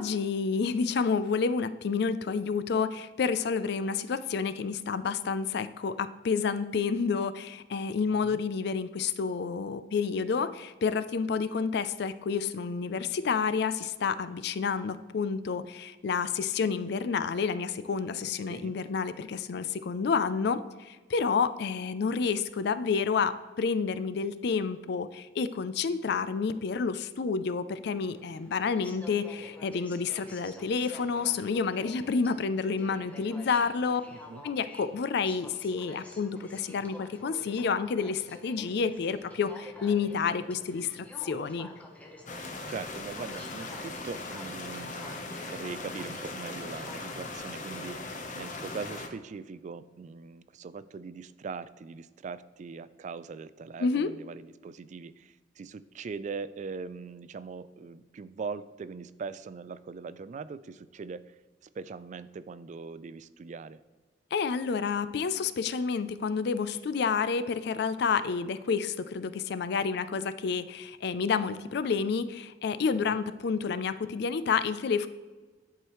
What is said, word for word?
oggi, diciamo, volevo un attimino il tuo aiuto per risolvere una situazione che mi sta abbastanza, ecco, appesantendo eh, il modo di vivere in questo periodo. Per darti un po' di contesto, ecco, io sono universitaria, si sta avvicinando appunto la sessione invernale, la mia seconda sessione invernale perché sono al secondo anno, però eh, non riesco davvero a prendermi del tempo e concentrarmi per lo studio, perché mi eh, banalmente eh, vengo distratta dal telefono, sono io magari la prima a prenderlo in mano e utilizzarlo. Quindi ecco, vorrei se appunto potessi darmi qualche consiglio, anche delle strategie per proprio limitare queste distrazioni. Certo, ma guarda, innanzitutto mh, vorrei capire un po' meglio la situazione, quindi nel tuo caso specifico, mh, questo fatto di distrarti, di distrarti a causa del telefono, dei Mhm. vari dispositivi, ti succede ehm, diciamo eh, più volte, quindi spesso nell'arco della giornata, o ti succede specialmente quando devi studiare? Eh, allora, penso specialmente quando devo studiare, perché in realtà, ed è questo, credo che sia magari una cosa che eh, mi dà molti problemi, eh, io durante appunto la mia quotidianità il telefono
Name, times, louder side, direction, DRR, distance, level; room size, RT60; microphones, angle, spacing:
voice 1, 0.0-34.0 34.4-41.7 53.8-54.1 64.3-75.1, left 5 dB, 65° left, 13 dB, 0.4 m, -29 dB
voice 2, 8.1-8.4 18.5-18.7 34.1-34.4 42.7-63.8 72.9-73.2, right 5 dB, 40° right, 16 dB, 0.3 m, -41 dB
Aircraft, 28.0-47.4, left 2 dB, 10° left, 0.9 m, -49 dB
Rio y cascada, 42.3-49.1, left 2 dB, 45° left, 0.9 m, -39 dB
10.5 x 4.8 x 3.1 m, 1.3 s
head